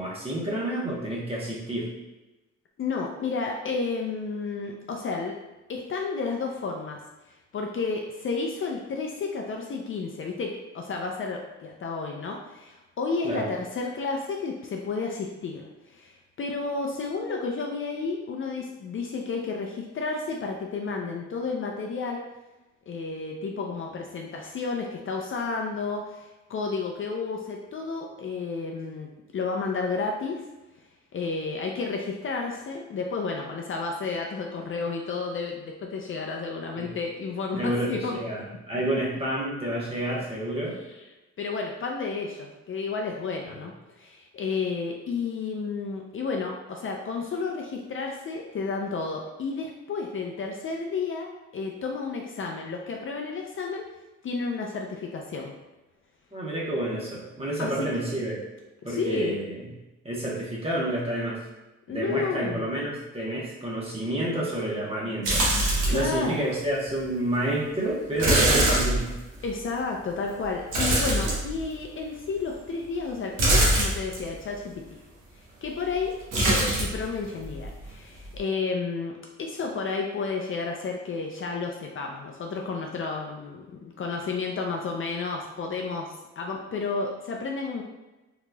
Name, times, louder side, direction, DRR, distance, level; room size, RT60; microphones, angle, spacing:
voice 1, 0.0-1.9 13.2-13.5 36.8-36.9 37.5-40.8 43.5-43.6 56.3-58.4 58.8-59.7 60.0-61.4 61.9-65.4 65.9-69.2, right 1 dB, 20° right, -5 dB, 1.1 m, -29 dB
voice 2, 2.8-5.4 5.7-7.0 7.5-22.2 22.9-30.4 31.1-38.2 41.4-43.7 44.0-53.9 54.2-55.5 57.6-58.1 58.8-59.4 61.9-62.7 65.9-66.5 69.4-75.0 75.6-76.1 76.4-87.8, left 4 dB, 45° left, 1 dB, 0.5 m, -31 dB
Pouring Soup in a Metal Pan - Quick Short Gross, 65.2-66.1 66.5-66.6 68.2-69.5 70.7-71.8 73.4-74.2 76.3-77.0 77.3-77.9 78.2-78.4, right 1 dB, 85° right, 1.2 m, -23 dB
3.9 x 2.9 x 2.2 m, 1.1 s
cardioid pair, 90°, 30 cm